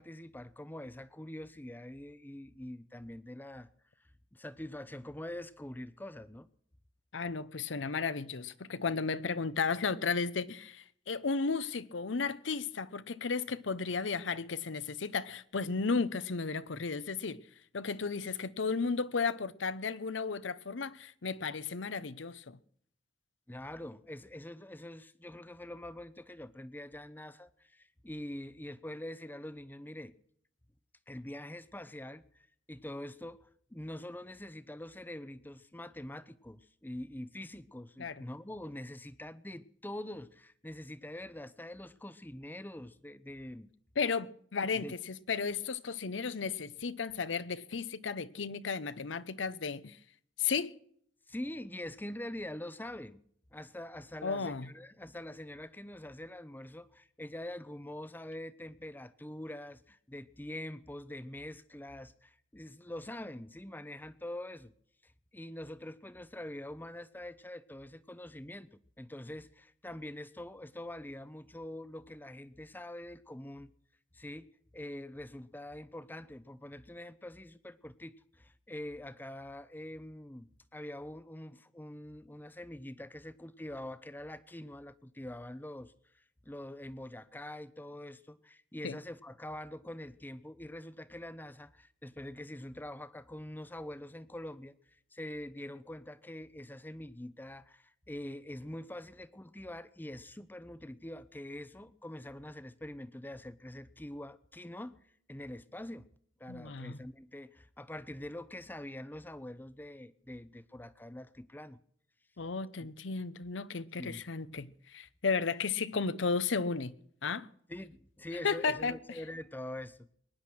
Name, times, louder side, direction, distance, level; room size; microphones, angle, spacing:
voice 1, 0.0-3.7 4.3-6.5 23.5-30.2 31.1-43.7 44.7-44.9 51.3-53.2 53.5-64.7 65.0-73.7 74.1-105.0 105.3-106.1 106.4-111.8 112.8-112.9 114.0-114.3 117.7-120.2, left 1 dB, 10° left, 0.7 m, -45 dB
voice 2, 7.1-17.4 17.7-22.6 38.0-38.1 44.0-50.0 50.4-50.8 54.2-54.7 88.8-89.0 106.5-107.0 112.4-116.9 117.2-117.5 118.4-119.0, left 5 dB, 85° left, 0.8 m, -34 dB
22.0 x 10.5 x 6.2 m
head